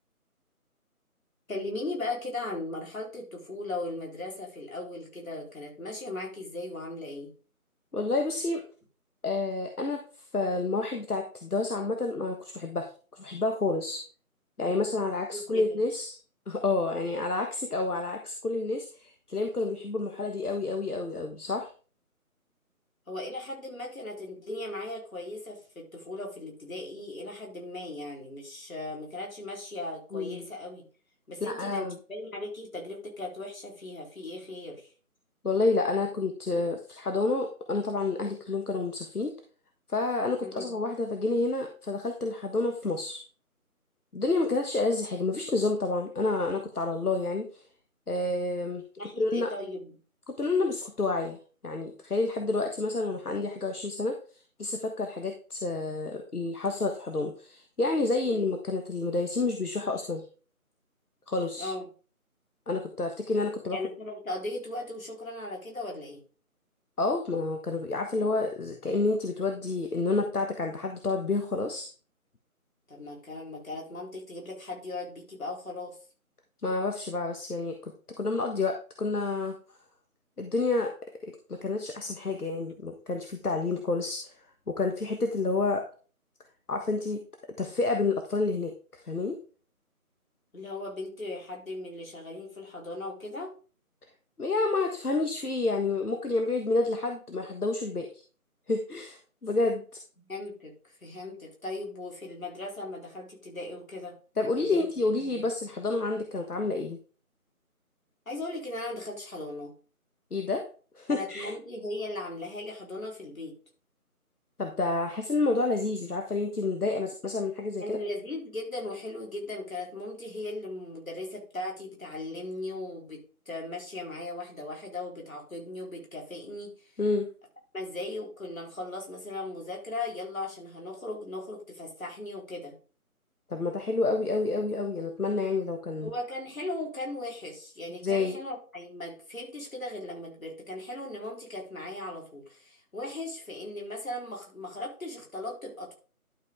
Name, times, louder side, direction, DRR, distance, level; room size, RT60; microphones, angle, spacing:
voice 1, 1.5-7.3 15.3-15.8 23.1-30.8 31.3-34.9 40.4-40.7 49.0-49.9 61.6-61.9 63.7-66.2 72.9-76.0 90.5-93.5 100.2-104.1 104.6-104.9 105.2-105.4 108.3-109.7 111.1-113.6 117.8-127.0 127.7-132.7 136.0-145.9, left 2 dB, 65° left, -1 dB, 4.1 m, -38 dB
voice 2, 7.9-8.6 9.2-10.0 10.3-14.0 14.6-16.2 16.5-21.7 30.1-30.5 31.4-32.0 35.4-39.4 39.9-43.2 44.1-47.6 48.1-48.8 49.2-49.5 50.3-51.4 51.6-54.2 54.6-60.2 61.3-61.7 62.7-63.8 67.0-71.9 76.6-79.6 80.4-80.9 81.2-84.3 84.7-85.8 86.7-87.2 87.6-88.7 89.1-89.4 94.4-98.2 98.7-100.0 104.4-107.0 110.3-110.6 110.9-111.5 114.6-118.0 127.0-127.3 133.5-136.1 138.0-138.4, left 3 dB, 80° left, 5 dB, 1.5 m, -29 dB
12.0 x 5.1 x 3.6 m, 0.38 s
figure-of-eight pair, 165°, 44 cm